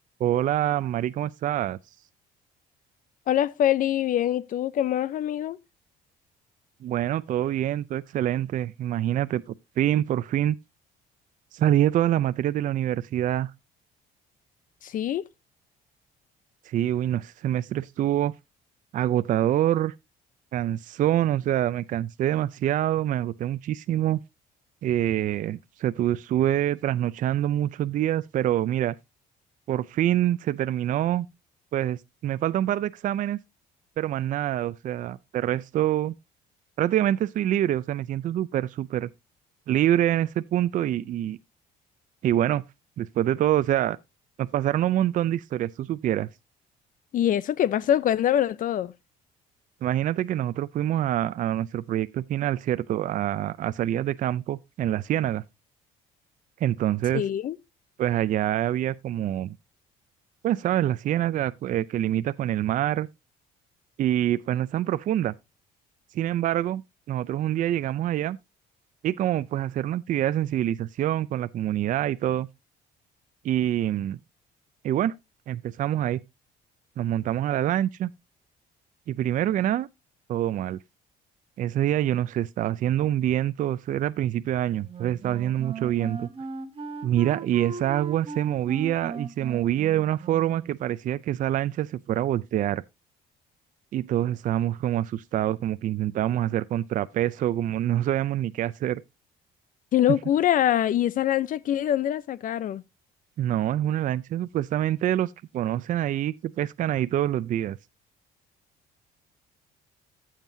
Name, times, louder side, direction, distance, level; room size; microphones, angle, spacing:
voice 1, 0.2-1.8 6.8-9.4 9.8-10.6 11.5-13.5 16.7-18.3 18.9-19.9 20.5-24.2 24.8-28.9 29.7-31.3 31.7-33.4 34.0-36.1 36.8-39.1 39.7-41.4 42.2-42.6 43.0-44.0 44.4-46.3 49.8-55.4 56.6-57.2 58.0-59.5 60.4-63.1 64.0-65.3 66.1-66.8 67.1-68.4 69.0-72.5 73.4-74.2 74.8-75.1 75.5-76.2 77.0-78.1 79.1-79.9 80.3-80.8 81.6-86.3 87.0-92.8 93.9-99.0 103.4-107.8, right 12 dB, 50° right, 0.4 m, -25 dB
voice 2, 3.3-5.6 14.8-15.2 47.1-48.9 57.1-57.6 99.9-102.8, left 11 dB, 55° left, 0.7 m, -24 dB
Wind instrument woodwind instrument, 84.9-90.7, right 4 dB, 35° right, 1.4 m, -38 dB
13.5 x 7.4 x 2.7 m
cardioid pair, 110°, 17 cm